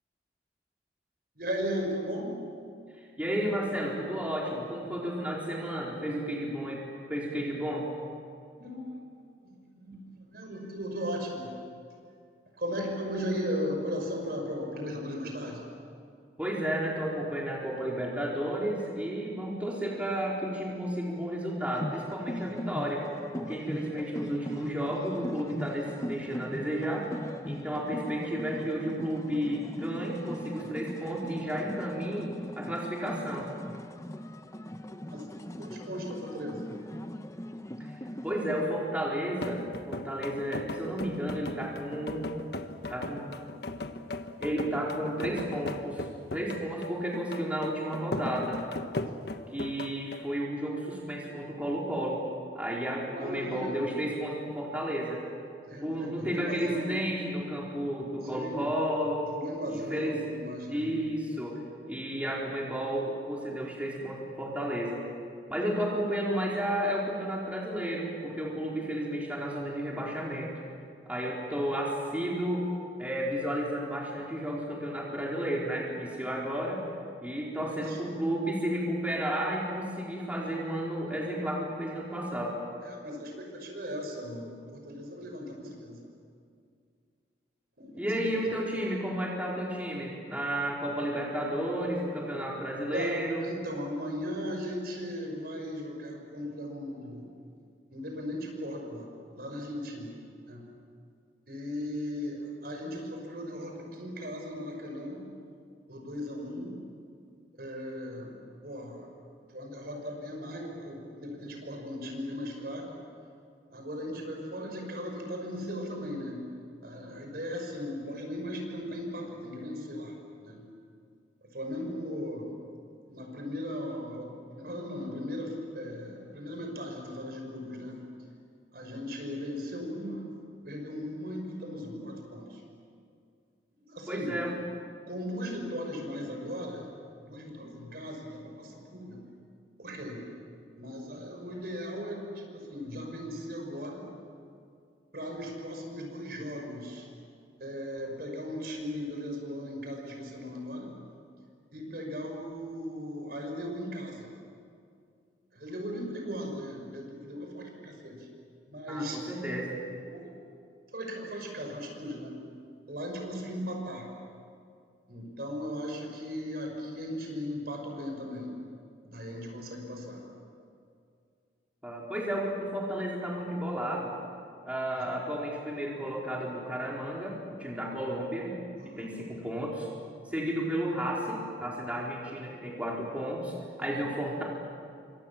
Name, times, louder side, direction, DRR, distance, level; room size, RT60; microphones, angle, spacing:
voice 1, 1.3-2.4 8.6-8.9 9.4-11.5 12.5-15.6 34.9-36.9 49.1-49.3 53.1-53.9 55.6-57.0 58.2-58.7 59.3-61.1 77.6-78.0 82.8-86.0 87.8-88.5 92.9-97.2 97.9-100.7 101.5-105.2 105.9-106.8 107.6-108.4 108.6-109.1 109.5-113.0 113.7-116.5 116.8-120.2 120.4-120.6 121.4-122.6 123.1-128.0 128.7-130.3 130.6-132.6 133.9-134.4 135.1-136.9 137.2-139.2 139.8-140.2 140.8-144.1 145.1-147.1 147.6-150.9 151.7-154.3 155.5-158.3 158.7-159.3 160.0-160.4 160.9-162.4 162.9-164.1 165.1-168.6 169.0-170.3 175.0-175.2 178.8-179.1 183.9-184.1, equal, 60° right, 2 dB, 6.0 m, -37 dB
voice 2, 2.9-6.8 7.1-7.8 16.4-23.1 23.3-27.1 27.4-33.5 37.9-38.0 38.2-42.3 42.9-43.2 44.4-48.6 49.5-52.2 52.5-55.2 55.8-59.3 59.7-60.2 60.7-65.0 65.5-70.5 71.1-72.7 73.0-76.8 77.2-82.6 88.0-93.5 134.1-134.5 158.9-159.8 171.8-174.1 174.7-178.6 179.0-179.9 180.2-184.4, equal, 10° right, -4 dB, 4.3 m, -32 dB
sound 1, 21.7-38.6, left 1 dB, 20° left, 0.9 m, -40 dB
sound 2, 39.3-50.3, left 2 dB, 65° left, 1.3 m, -38 dB
29.5 x 26.0 x 7.4 m, 2.3 s
head